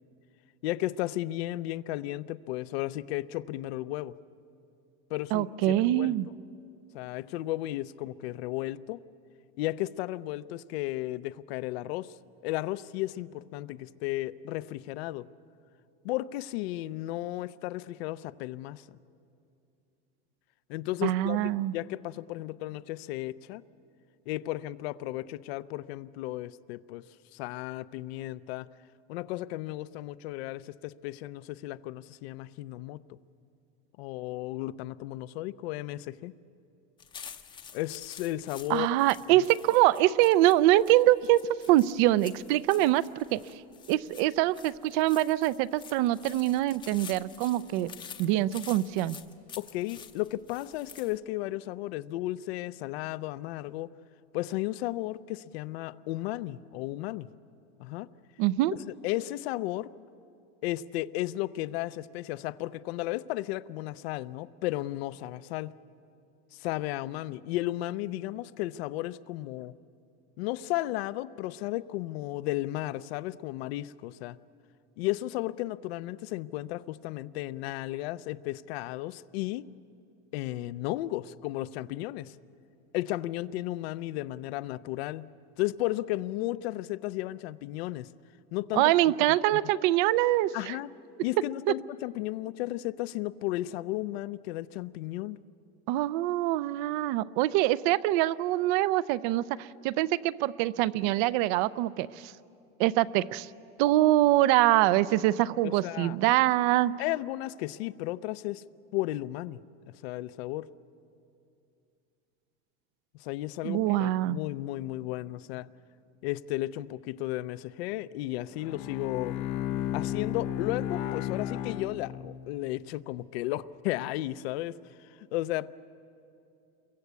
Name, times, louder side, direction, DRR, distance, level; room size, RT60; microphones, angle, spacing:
voice 1, 0.6-4.2 5.1-6.1 6.9-9.0 9.6-12.1 12.4-15.3 16.0-19.0 20.7-21.4 21.7-23.6 24.3-27.0 27.3-28.7 29.1-33.2 34.0-36.3 37.7-39.0 49.6-53.9 54.3-57.3 57.8-58.1 59.0-59.9 60.6-65.8 66.5-69.7 70.4-74.4 75.0-79.7 80.3-82.3 82.9-85.3 85.6-88.1 88.5-89.1 89.5-89.6 90.5-90.9 91.2-95.4 105.6-106.2 107.0-108.6 108.9-109.6 110.0-110.7 113.2-115.7 116.2-119.4 119.9-125.7, left 16 dB, 70° left, 16 dB, 0.7 m, -34 dB
voice 2, 5.3-6.3 21.0-21.8 38.7-43.6 43.9-47.9 48.2-49.2 58.4-58.8 88.7-90.7 95.9-102.3 102.8-103.5 103.8-106.9 113.6-114.4, right 15 dB, 50° right, 18 dB, 0.6 m, -24 dB
sound 1, 37.0-51.2, left 7 dB, 15° left, 0.7 m, -49 dB
Bowed string instrument, 118.5-122.6, left 11 dB, 50° left, 1.0 m, -33 dB
29.0 x 23.0 x 8.3 m, 2.6 s
cardioid pair, 175°, 32 cm